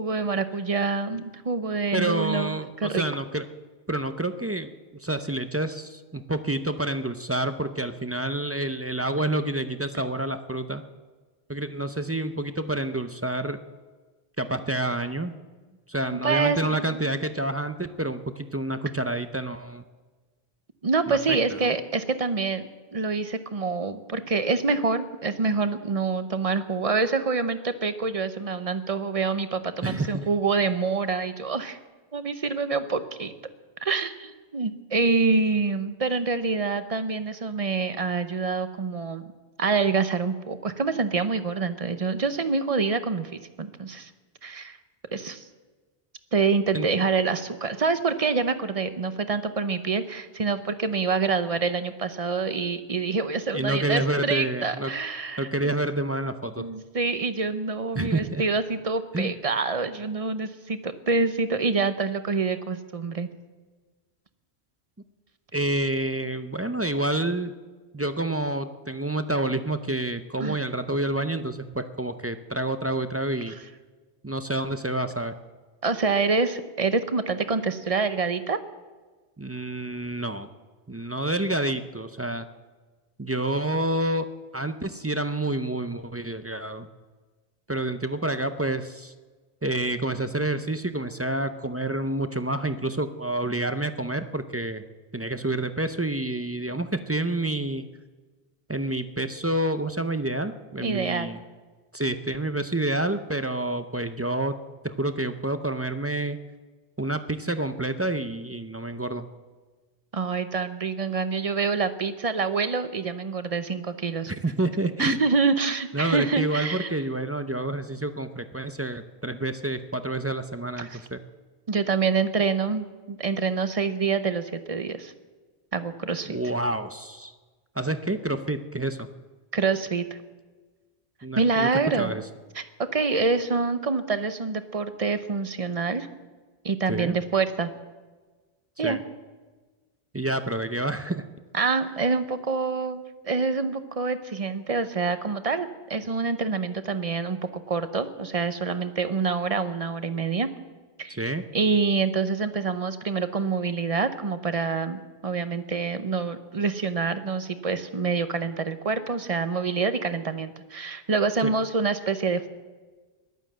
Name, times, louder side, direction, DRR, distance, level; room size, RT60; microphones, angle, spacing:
voice 1, 0.0-3.0 16.1-17.1 20.8-31.8 32.1-33.3 33.8-39.3 39.6-43.3 43.6-44.1 44.4-44.8 45.1-45.4 46.3-55.7 56.6-63.3 70.4-70.6 73.5-73.6 75.8-78.6 100.8-101.4 110.1-114.3 115.0-116.9 120.8-121.0 121.7-125.1 125.7-126.4 129.5-130.2 131.4-132.2 132.5-132.7 132.9-136.1 136.6-137.7 138.8-139.0 141.5-147.4 147.7-150.5 151.0-162.5, right 4 dB, 40° right, 11 dB, 0.8 m, -26 dB
voice 2, 1.9-3.4 3.9-4.7 5.0-10.8 11.5-13.6 14.4-15.3 15.9-19.8 21.1-21.2 21.5-21.7 29.8-30.3 46.7-46.9 53.5-54.9 55.4-56.6 57.9-58.5 59.1-59.3 65.5-67.5 67.9-73.6 74.2-75.3 79.4-80.5 80.9-82.5 83.2-84.3 84.5-86.9 87.7-89.1 89.6-94.8 95.1-97.9 98.7-101.4 101.9-104.5 104.8-106.4 107.0-109.2 114.3-115.2 115.6-121.2 126.3-127.3 127.8-129.1 131.2-131.7 132.0-132.2 136.9-137.2 138.8-139.0 140.1-141.2 151.1-151.4 161.4-161.5, right 1 dB, 20° right, 9 dB, 0.4 m, -28 dB
14.5 x 11.5 x 7.5 m, 1.3 s
omnidirectional pair, 1.0 m